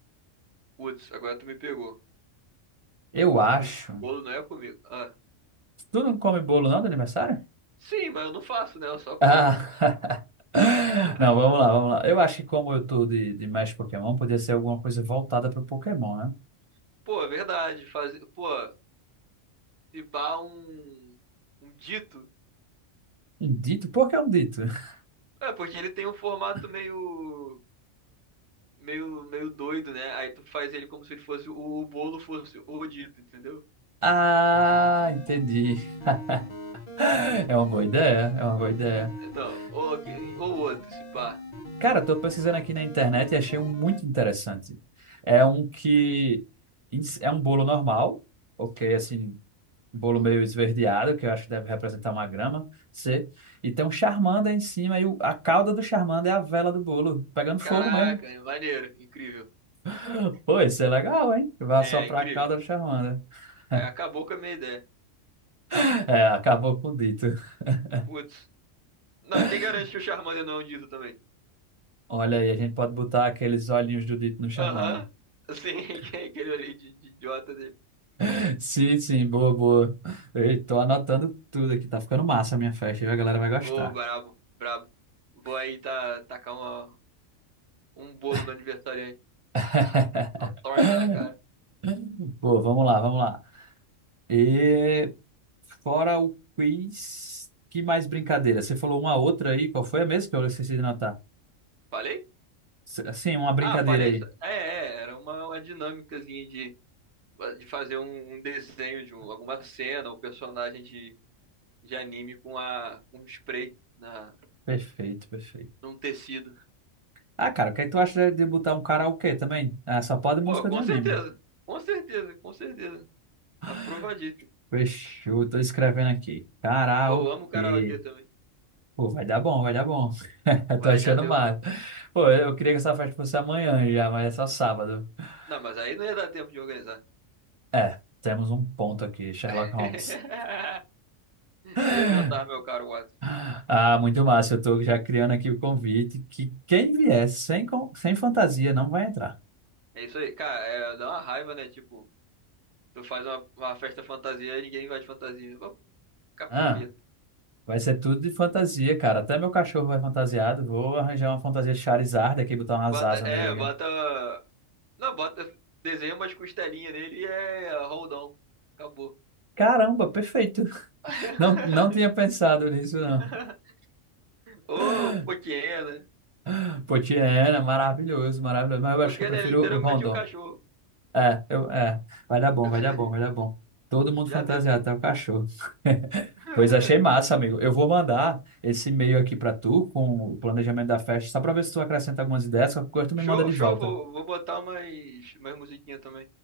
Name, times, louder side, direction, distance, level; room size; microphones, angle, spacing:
voice 1, 0.8-1.9 3.4-3.5 4.0-5.1 7.8-9.4 11.2-11.3 17.1-18.7 19.9-21.1 21.6-22.3 25.4-27.6 28.8-33.1 33.3-33.6 39.2-41.4 57.6-59.4 61.8-62.5 63.7-64.8 68.1-68.4 69.2-71.1 74.6-75.1 75.5-77.7 83.6-84.3 84.6-84.9 85.4-86.9 88.0-89.1 90.6-91.3 101.9-102.2 103.6-104.1 104.4-106.7 107.4-111.1 111.8-113.7 114.0-114.3 115.8-116.6 120.4-121.3 121.7-123.0 123.7-124.3 127.0-128.2 130.8-131.3 135.5-137.0 139.5-140.8 141.6-143.0 149.9-152.0 153.0-155.7 156.4-156.5 156.7-156.9 162.9-164.4 165.0-165.5 165.8-168.3 168.8-169.1 171.0-172.0 173.1-173.5 174.5-176.0 179.0-180.6 182.7-183.1 184.3-184.6 186.4-186.9 193.2-196.2, right 5 dB, 60° right, 1.0 m, -33 dB
voice 2, 3.1-4.0 5.9-7.4 9.2-10.2 10.5-16.3 23.4-24.9 34.0-36.4 37.0-39.1 41.8-44.6 45.1-46.4 46.9-48.2 48.6-49.4 49.9-52.7 53.0-58.2 59.8-63.8 65.7-68.1 69.3-69.7 72.1-75.0 78.2-83.9 88.3-88.4 89.5-91.2 91.8-93.7 94.3-95.1 95.9-96.3 96.6-97.4 97.7-101.1 102.9-104.2 114.7-115.7 117.4-121.1 123.6-124.1 124.7-127.3 127.5-127.9 129.0-135.5 137.7-137.9 138.2-140.1 141.8-142.3 143.2-149.3 156.5-156.8 157.7-163.6 169.6-170.8 171.1-173.3 174.8-175.2 176.5-180.2 181.1-183.5 183.9-186.3 186.6-188.4 188.6-193.7, right 3 dB, 45° right, 0.4 m, -24 dB
sound 1, 34.5-44.0, left 1 dB, 40° left, 0.9 m, -40 dB
5.6 x 2.5 x 2.8 m
omnidirectional pair, 1.3 m